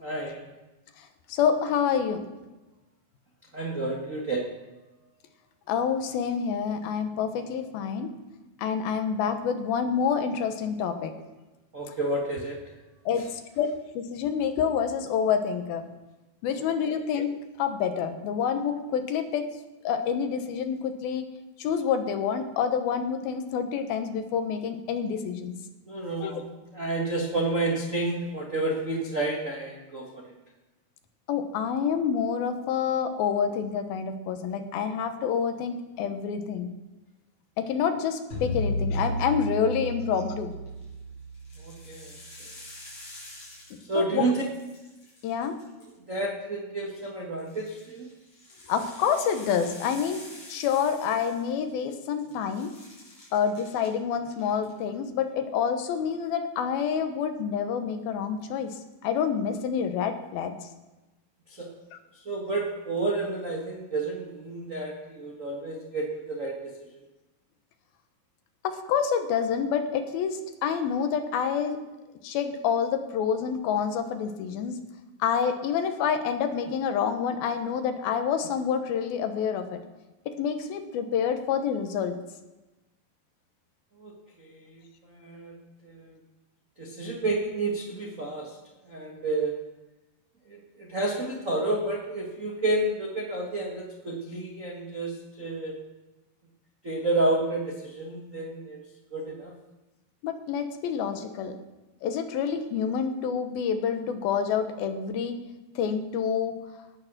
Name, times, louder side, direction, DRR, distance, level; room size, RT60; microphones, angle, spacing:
voice 1, 0.0-0.5 3.5-4.5 11.7-12.6 13.2-13.3 16.6-16.7 25.9-30.3 41.5-42.2 43.9-44.4 46.0-48.1 61.5-61.7 62.2-67.0 84.0-85.6 85.8-86.2 86.8-88.6 88.8-89.6 90.5-95.7 96.8-98.8 99.1-99.5, right 2 dB, 60° right, -1 dB, 0.8 m, -30 dB
voice 2, 1.0-2.3 5.7-8.1 8.6-11.1 13.1-15.9 16.4-19.5 19.8-21.3 21.6-25.6 26.2-26.3 31.3-36.7 37.6-40.6 43.7-44.2 45.2-45.6 48.7-50.2 50.5-52.7 53.3-58.8 59.0-60.6 68.6-71.8 72.2-74.8 75.2-79.8 80.3-82.2 100.2-101.6 102.0-105.4 105.8-106.5, left 7 dB, 85° left, 7 dB, 3.0 m, -28 dB
sound 1, 38.3-42.6, equal, 70° left, 5.7 m, -33 dB
sound 2, 40.5-40.8 41.3-44.1 44.4-46.2 47.4-51.9 52.2-53.9 54.3-54.7, left 2 dB, 45° left, 6.3 m, -48 dB
17.0 x 9.2 x 6.1 m, 1.1 s
omnidirectional pair, 4.2 m